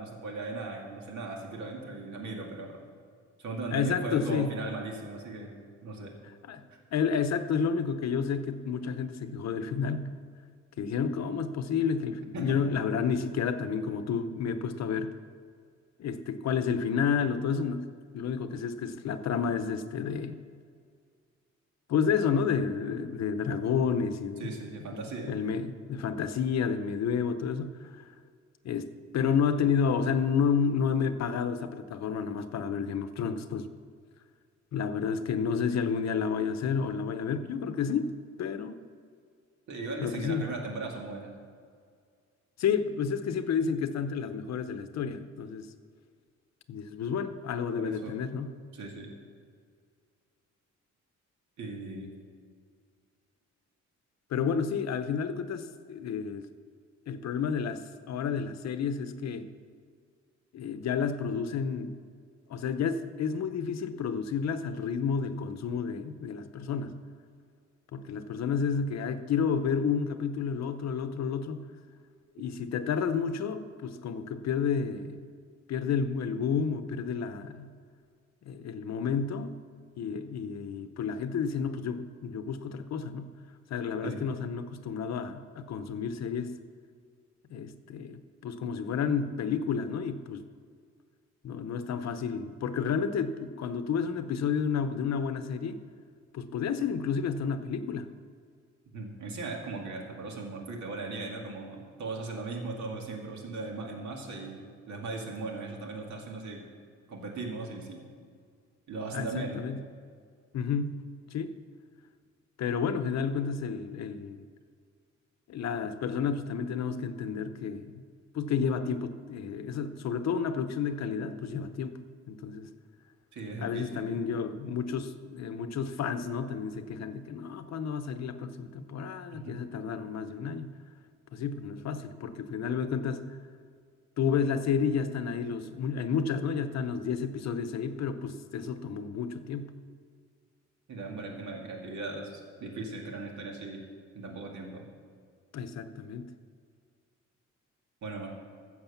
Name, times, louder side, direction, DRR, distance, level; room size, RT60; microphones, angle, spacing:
voice 1, 0.0-2.8 3.4-5.5 5.8-6.2 12.3-12.7 24.4-25.3 39.7-41.3 47.8-48.3 48.7-49.1 51.6-52.1 84.0-84.2 98.9-106.6 107.1-108.1 108.9-109.6 123.3-124.3 129.3-129.5 140.9-143.8 144.1-144.9 148.0-148.4, right 3 dB, 75° right, 1 dB, 2.2 m, -38 dB
voice 2, 3.7-4.5 6.5-10.1 10.8-15.1 16.0-17.8 18.1-20.4 21.9-24.5 25.3-27.7 28.6-28.9 29.1-33.7 34.7-38.1 38.4-38.7 40.0-40.5 42.6-45.7 46.7-48.5 54.3-56.5 57.1-57.8 58.1-59.5 60.5-62.0 62.5-66.9 67.9-71.7 72.4-75.3 75.7-77.7 78.5-79.5 80.0-83.3 83.7-86.5 87.5-90.4 91.4-95.8 96.3-98.1 109.1-109.8 110.5-111.0 111.3-111.5 112.6-114.4 115.5-118.0 118.3-122.0 122.3-122.7 123.6-130.7 131.3-133.2 134.2-139.7 145.5-146.3, left 6 dB, 65° left, 11 dB, 0.8 m, -30 dB
15.0 x 6.3 x 7.1 m, 2.1 s
wide cardioid pair, 160°, 29 cm